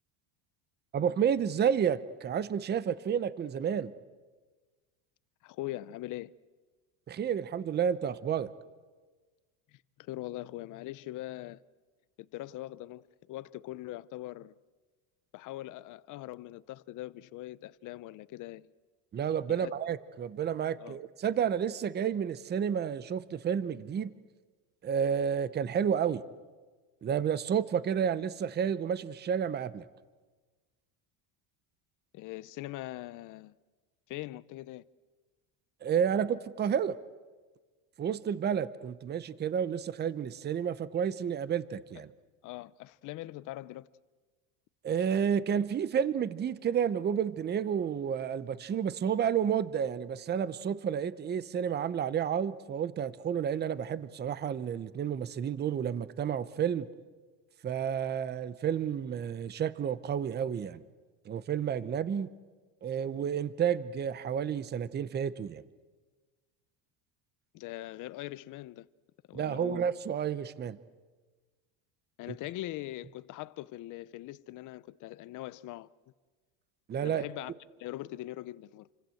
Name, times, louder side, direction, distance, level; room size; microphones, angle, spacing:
voice 1, 0.9-3.9 7.1-8.5 19.1-24.1 24.8-26.2 27.0-29.8 35.8-37.0 38.0-42.1 44.8-56.9 57.6-60.8 61.2-62.3 62.8-65.6 69.3-70.8 76.9-77.3, right 8 dB, 25° right, 0.8 m, -30 dB
voice 2, 5.4-6.3 9.7-11.6 12.2-13.0 13.3-14.6 15.3-18.7 19.5-19.7 20.8-21.0 32.1-33.6 34.1-34.8 42.4-43.9 67.5-68.9 69.3-69.8 72.2-75.9 77.0-77.5 77.8-78.9, left 16 dB, 45° left, 0.8 m, -41 dB
29.0 x 25.0 x 7.9 m
cardioid pair, 145°, 43 cm